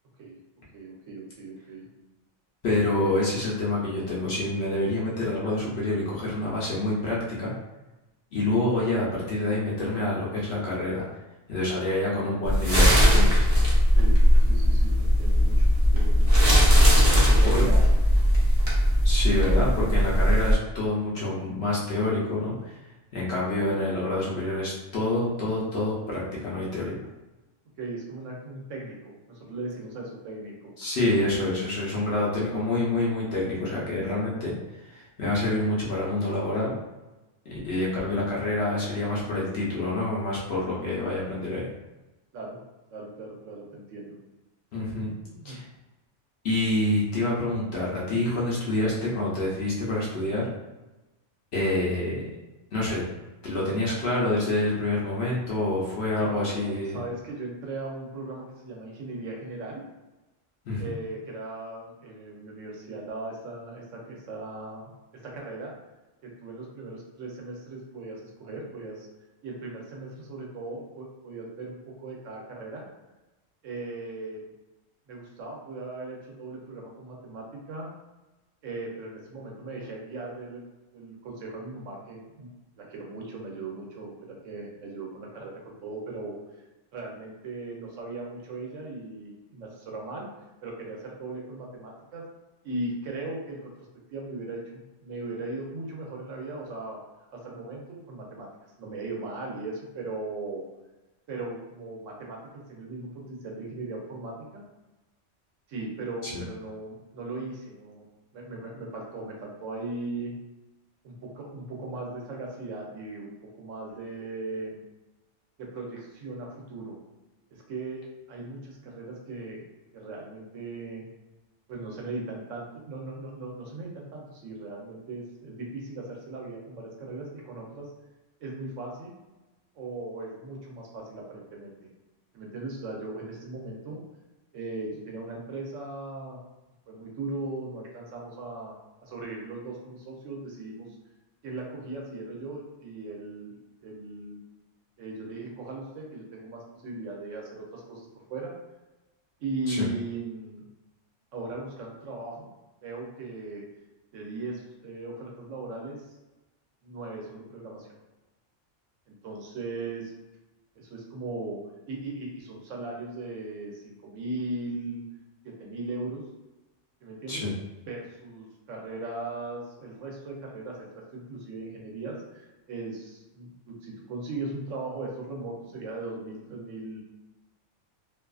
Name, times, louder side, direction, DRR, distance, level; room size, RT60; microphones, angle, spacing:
voice 1, 0.7-1.9 13.9-14.2 14.5-16.4 17.1-17.9 27.8-30.7 42.3-42.6 42.9-44.2 45.2-45.6 56.2-59.8 60.8-65.7 66.2-69.1 69.4-72.9 73.6-74.5 75.1-77.9 78.6-80.6 80.9-82.5 82.8-86.4 86.9-90.3 90.6-92.2 92.6-93.7 94.1-97.0 97.3-98.5 98.8-100.6 101.3-104.6 105.7-108.1 108.3-110.3 111.0-114.8 115.6-117.0 117.5-119.6 119.9-121.1 121.7-127.9 128.4-129.2 129.7-131.9 132.3-134.0 134.5-136.4 136.9-138.7 139.0-140.9 141.4-144.4 145.0-148.5 149.4-150.6 151.3-152.5 152.8-153.7 154.1-156.0 156.8-158.0 159.1-160.1 160.8-165.0 165.4-166.2 167.0-167.5 167.9-177.0, right 2 dB, 80° right, -1 dB, 1.0 m, -38 dB
voice 2, 2.6-7.5 8.3-11.1 11.5-13.4 17.4-17.6 19.0-22.8 23.1-27.0 30.8-34.6 34.9-36.7 37.5-41.7 44.7-45.1 45.4-45.7 46.4-50.5 51.5-52.3 52.7-53.0 53.4-57.0 60.7-60.9 106.2-106.4 149.7-149.9 167.3-167.5, left 2 dB, 60° left, -5 dB, 0.8 m, -27 dB
sound 1, 12.4-20.5, equal, 40° right, 0.6 m, -19 dB
2.6 x 2.4 x 2.3 m, 1.1 s
omnidirectional pair, 1.3 m